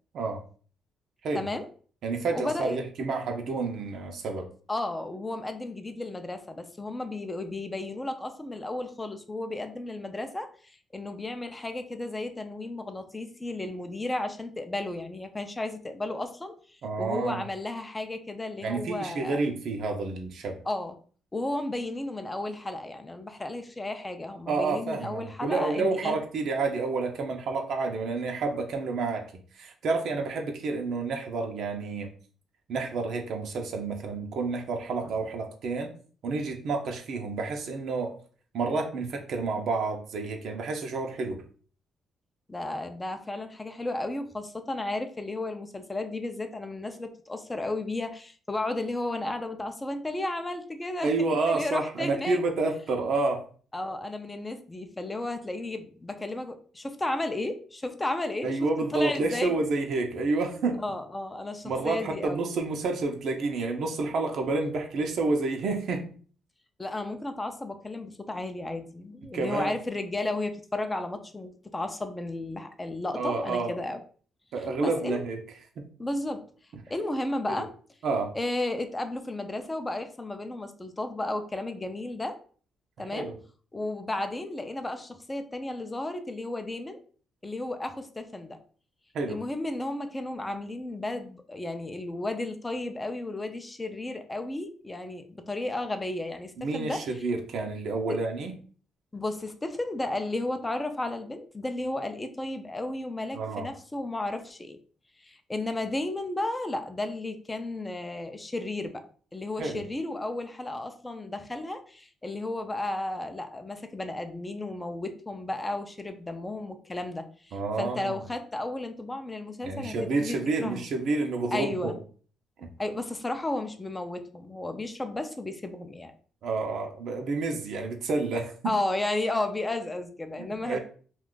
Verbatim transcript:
اه، حلو. تمام. يعني فجأة صار وبدأ يحكي معها بدون سبب. اه وهو مقدم جديد للمدرسة، بس هم بي- بيبينوا لك اصلا من الاول خالص وهو بيقدم للمدرسة انه بيعمل حاجة كده زي تنويم مغناطيسي للمديرة عشان تقبله، يعني هي كانتش عايزة تقبله اصلا، وهو اه، عمل لها حاجة كده اللي يعني هو. في اشي غريب في هذا الشاب. اه وهو مبينينه من اول حلقة، يعني انا ما بحرقلكش اي حاجة، هم اه اه، مبينين من فاهم اول عليك. ولو حلقة ان لو ايه. حركتي لي عادي اول كم من حلقة عادي، لاني حابة اكمله معاكي. بتعرفي انا بحب كثير انه نحضر يعني، نحضر هيك مسلسل مثلا، نكون نحضر حلقة او حلقتين ونيجي نتناقش فيهم. بحس انه مرات بنفكر مع بعض زي هيك، يعني بحسه شعور حلو. ده ده فعلا حاجة حلوة قوي، وخاصة عارف اللي هو المسلسلات دي بالذات انا من الناس اللي بتتأثر قوي بيها، فبقعد اللي هو وانا قاعدة متعصبة انت ليه عملت كده ايوه انت اه ليه صح، رحت انا كثير هناك. بتأثر اه. اه انا من الناس دي، فاللي هو هتلاقيني بكلمك شفت عمل ايه شفت عمل ايه ايوه شفت طلع بالضبط، ليش سوى ازاي. زي هيك، ايوه. اه اه انا الشخصية مرات دي حتى قوي. بنص المسلسل بتلاقيني يعني بنص الحلقة برن بحكي ليش سوى زي هيك. لا انا ممكن اتعصب واتكلم بصوت عالي عادي، اللي هو كمان. عارف الرجالة وهي بتتفرج على ماتش وممكن تتعصب من الل- اللقطة، اه انا كده اه، قوي. بس اغلبنا هيك. بالظبط. المهم حلو. بقى، اه آه، اتقابلوا في المدرسة وبقى يحصل ما بينهم استلطاف بقى والكلام الجميل ده. تمام. حلو. وبعدين لقينا بقى الشخصية التانية اللي ظهرت اللي هو ديمن، اللي هو أخو ستيفن ده. حلو. المهم ان هم كانوا عاملين باد، يعني الواد الطيب قوي والواد الشرير قوي يعني بطريقة غبية، يعني مين ستيفن ده. الشرير كان اللي اولاني؟ بص ستيفن ده اللي هو اتعرف على البنت ده اللي هو قال ايه طيب قوي وملاك في اه نفسه وما اعرفش ايه. انما دايما بقى لا، ده اللي كان آه، شرير بقى، اللي هو حلو. شرير واول حلقة اصلا دخلها اللي هو بقى لا مسك بني ادمين وموتهم بقى وشرب دمهم والكلام ده. فانت لو اه، خدت اول انطباع من يعني المسلسل شرير هتبتدي شرير، مش تكرهه. شرير انه ايوه. بضربهم. ايوه بس الصراحة هو مش بيموتهم، هو بيشرب بس وبيسيبهم يعني. اه ب- بمز يعني بتسلى. اه يعني اه بيقزقز كده، انما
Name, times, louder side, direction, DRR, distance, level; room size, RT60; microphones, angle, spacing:
voice 1, 1.3-1.6 2.3-2.8 4.7-19.4 20.7-21.0 21.3-26.2 42.5-52.4 53.7-58.6 58.9-59.5 60.8-62.4 66.8-74.0 74.8-75.2 76.0-76.4 76.9-77.7 78.3-82.4 83.0-83.3 83.7-87.0 87.4-88.6 89.3-97.0 98.1-98.2 99.1-104.8 105.2-109.0 109.3-120.8 121.5-121.9 122.8-126.1 128.6-130.8, left 2 dB, 15° left, 7 dB, 0.4 m, -33 dB
voice 2, 2.0-4.5 16.8-17.4 18.6-20.6 24.5-29.3 29.6-32.1 32.7-35.9 36.2-38.2 38.5-41.4 51.0-53.5 58.4-60.8 61.6-66.1 69.3-69.8 73.2-73.7 74.5-75.4 75.8-75.9 78.0-78.3 83.1-83.3 89.1-89.4 96.6-98.5 103.3-103.7 109.6-109.8 117.5-118.2 119.6-122.0 122.6-122.7 126.4-128.7 130.4-130.8, right 3 dB, 70° right, 3 dB, 0.6 m, -29 dB
2.5 x 2.3 x 3.7 m, 0.43 s
cardioid pair, 90°, 0 cm